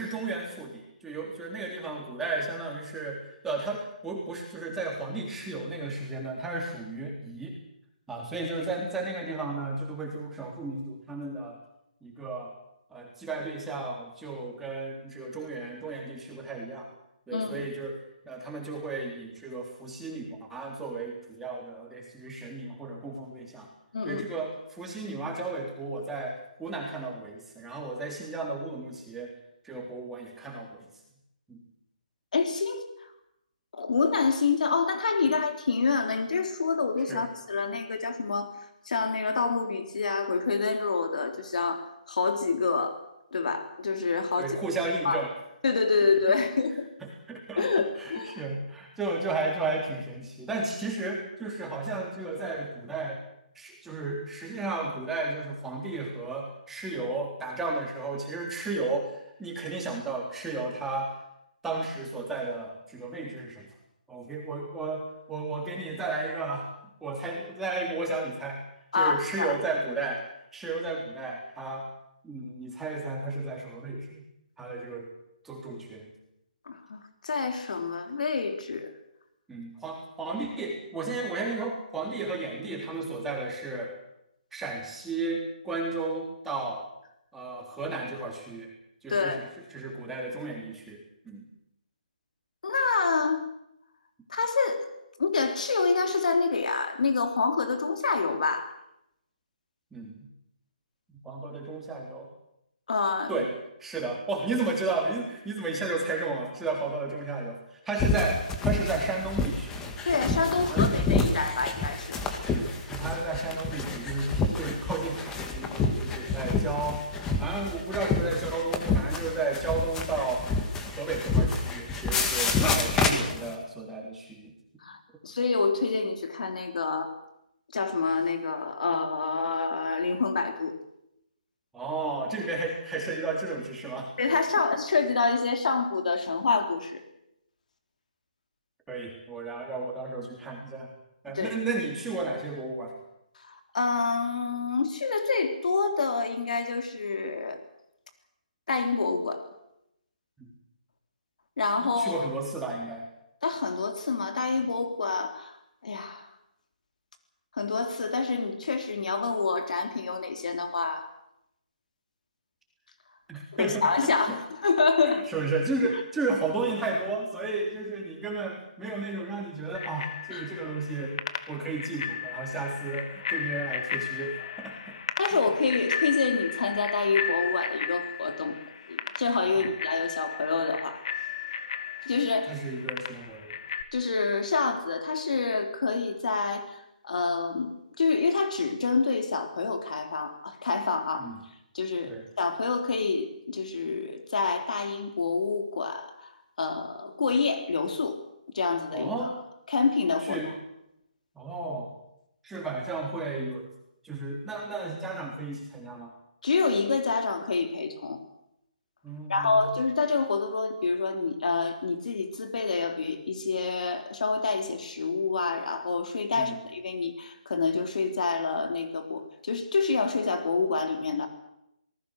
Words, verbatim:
中原腹地，就有就是那个地方，古代相当于是呃，它不不是就是在皇帝蚩尤那个时间呢，它是属于夷啊，所以就是在在那个地方呢，就会就少数民族他们的一个呃祭拜对象就跟这个中原中原地区不太一样，对，嗯、所以就呃他们就会以这个伏羲女娲作为主要的类似于神明或者供奉对象。嗯、所以这个伏羲女娲交尾图我在湖南看到过一次，然后我在新疆的乌鲁木齐这个博物馆也看到过一次。嗯，哎，新湖南新疆哦，那它离得还挺远的。你这说的我就想起了那个叫什么，像那个《盗墓笔记》啊、《鬼吹灯》这种的，就像好几个，对吧？就是好几个互相印证。对对对对对。是，就就还就还挺神奇。但其实就是好像这个在古代。就是实际上，古代就是皇帝和蚩尤打仗的时候，其实蚩尤你肯定想不到蚩尤他当时所在的这个位置是什么。我给我我我我给你再来一个，我猜再来一个，我想你猜，就是蚩尤在古代，蚩尤在古代，他嗯，你猜一猜他是在什么位置？他的这个主主角在什么位置？嗯，皇皇帝，我先我先跟你说，皇帝和炎帝他们所在的是陕西、关中到呃河南这块区域，就是这是这是古代的中原地区。嗯，那他是你的蚩尤应该是在那个呀，那个黄河的中下游吧？嗯，黄河的中下游。呃，对，是的。哇，你怎么知道？你你怎么一下就猜中了？是在黄河的中下游。它是在它是在山东地区。对，山东河北那一带吧，应该是。它是在山东地区，就是就是靠近海，就是在胶，反正我不知道是不是在胶东，反正就是在胶东到河北这块区域，其实是古代蚩尤的所在的区域。所以我推荐你去看那个叫什么那个呃灵魂摆渡。哦，这里面还还涉及到这种知识吗？对，它上涉及到一些上古的神话故事。可以，我让让我到时候去看一下。那那你去过哪些博物馆？嗯，去的最多的应该就是大英博物馆。嗯。然后。去过很多次吧，应该。那很多次嘛，大英博物馆，哎呀，很多次。但是你确实你要问我展品有哪些的话。会想想，是不是？就是就是好东西太多，所以就是你根本没有那种让你觉得啊，这个这个东西我可以记住，然后下次对别人来说去。但是我可以推荐你参加大英博物馆的一个活动，正好因为你家有小朋友的话，就是它是一个什么活动？就是这样子，它是可以在呃，就是因为它只针对小朋友开放开放啊。嗯，就是小朋友可以就是在大英博物馆呃过夜留宿这样子的一个 camping 的活动。哦，是晚上会有，就是那那家长可以一起参加吗？只有一个家长可以陪同。嗯。然后就是在这个活动中，比如说你呃你自己自备的有一些稍微带一些食物啊，然后睡袋什么的，因为你可能就睡在了那个博，就是就是要睡在博物馆里面的。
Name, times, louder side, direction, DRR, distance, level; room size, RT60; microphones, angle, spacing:
voice 1, 0.0-7.6 8.1-11.6 12.0-12.5 12.9-16.9 17.3-23.7 24.0-29.3 29.6-30.9 31.5-31.6 37.1-37.2 44.4-45.3 47.0-47.7 48.0-53.2 53.6-61.1 61.6-63.7 64.1-66.6 67.0-68.6 69.0-70.2 70.5-71.9 72.2-74.2 74.6-75.1 75.4-76.1 79.5-83.9 84.5-86.9 87.3-88.7 89.0-89.4 89.7-91.0 91.3-91.5 99.9-100.2 101.2-102.3 103.3-103.5 103.8-109.8 110.7-111.2 112.3-117.0 117.4-124.5 131.7-134.1 138.9-140.9 141.2-142.9 150.4-150.5 151.8-153.0 163.3-164.4 165.0-171.1 171.5-175.0 179.5-179.7 182.5-183.5 191.2-191.4 192.1-192.2 198.9-199.3 200.3-200.5 201.4-201.9 202.4-203.7 204.0-206.1 209.0-209.7 216.3-216.6, right 3 dB, 5° right, -1 dB, 3.7 m, -33 dB
voice 2, 17.3-17.7 23.9-24.2 32.3-33.1 33.7-38.5 38.9-43.0 43.3-44.6 45.0-45.2 45.6-46.9 47.6-48.4 68.9-69.5 76.7-78.9 89.1-89.4 92.6-93.5 94.3-94.9 95.2-98.7 102.9-103.5 110.1-112.2 124.8-127.2 127.7-130.7 134.2-137.0 141.3-141.6 143.4-147.6 148.7-149.5 151.6-152.3 153.4-155.5 155.8-156.3 157.5-161.1 163.5-165.3 170.3-170.5 175.2-178.6 178.9-181.0 182.0-182.5 183.9-191.3 191.7-196.3 196.6-198.2 198.5-199.1 199.7-200.5 206.4-208.2 209.3-221.3, left 4 dB, 60° left, 6 dB, 3.6 m, -27 dB
sound 1, 108.0-123.5, left 3 dB, 10° left, 2.1 m, -28 dB
Bicycle bell, 169.7-183.8, left 8 dB, 45° left, 1.9 m, -35 dB
27.0 x 19.5 x 6.6 m, 0.81 s
hypercardioid pair, 165°, 5 cm